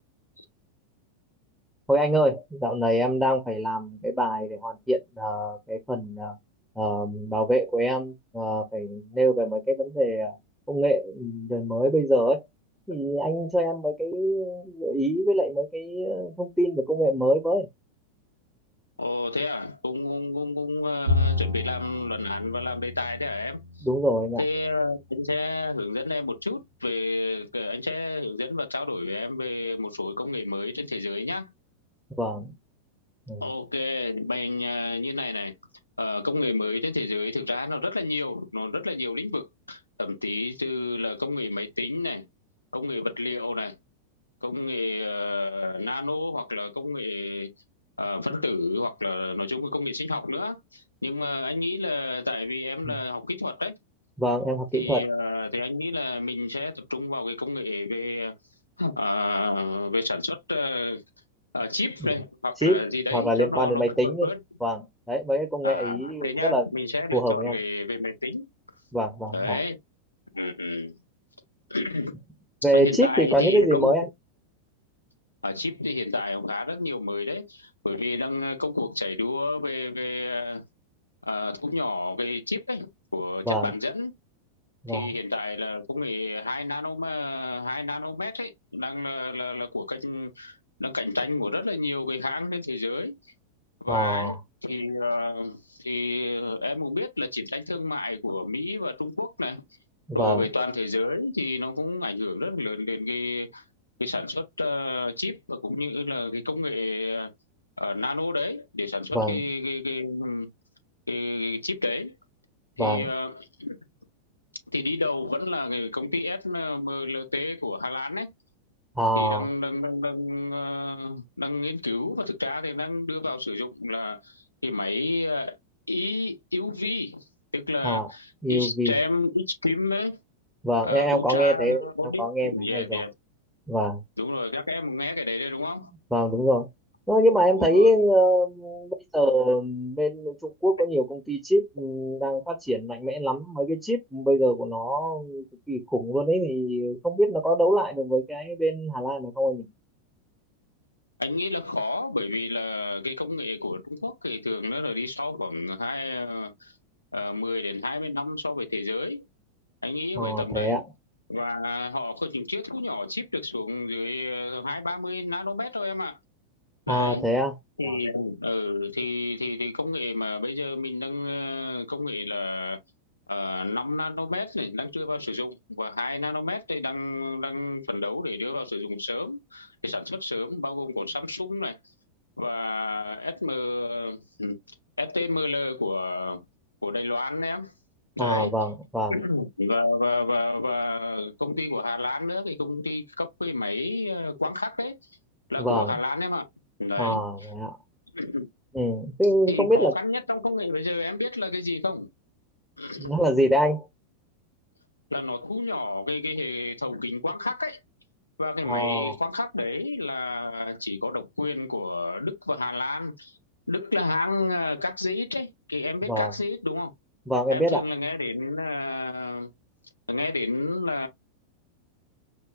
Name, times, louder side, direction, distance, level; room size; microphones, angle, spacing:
voice 1, 1.9-6.3 6.8-10.4 10.7-12.4 12.9-17.7 23.8-24.4 32.2-32.5 33.3-33.4 52.8-53.0 54.2-55.1 62.6-62.8 63.1-64.3 64.6-66.6 67.1-67.6 68.9-69.6 72.6-74.1 83.5-83.7 84.8-85.1 93.9-94.3 100.2-100.4 109.1-109.4 112.8-113.1 119.0-119.5 127.8-128.1 128.4-129.0 130.6-131.8 132.2-133.0 133.7-134.0 136.1-136.7 137.1-149.7 160.2-160.8 166.9-167.5 167.8-168.0 188.2-189.2 195.6-195.9 197.0-197.8 198.7-199.9 203.0-203.8 208.7-209.1 216.1-216.3 217.3-217.8, equal, ahead, 0.7 m, -25 dB
voice 2, 19.0-23.6 24.4-31.5 33.4-35.5 36.0-42.3 42.7-43.8 44.4-47.5 48.0-53.7 54.7-58.3 58.8-61.0 61.5-64.4 65.6-68.5 69.3-69.8 70.3-71.0 71.7-72.1 72.6-73.9 75.4-80.6 81.3-84.1 84.9-93.2 93.8-94.3 94.6-99.6 100.1-103.6 104.0-107.3 107.8-110.5 111.1-112.1 112.8-113.8 114.7-118.3 119.1-124.3 124.6-125.6 125.9-127.2 127.5-130.2 130.8-133.1 134.2-135.9 137.6-137.9 151.2-156.7 157.1-159.2 159.8-160.8 161.3-166.2 166.9-167.3 167.8-172.8 173.3-181.8 182.4-184.6 185.0-186.4 186.8-187.7 188.2-188.5 189.1-195.0 195.5-196.4 196.8-197.2 198.1-198.5 199.5-202.1 202.8-203.1 205.1-207.8 208.4-213.3 213.7-216.9 217.5-219.5 220.1-221.1, left 2 dB, 80° left, 0.6 m, -29 dB
Bowed string instrument, 21.1-24.5, left 3 dB, 85° right, 0.8 m, -30 dB
5.2 x 2.2 x 2.3 m
figure-of-eight pair, 90°, 0 cm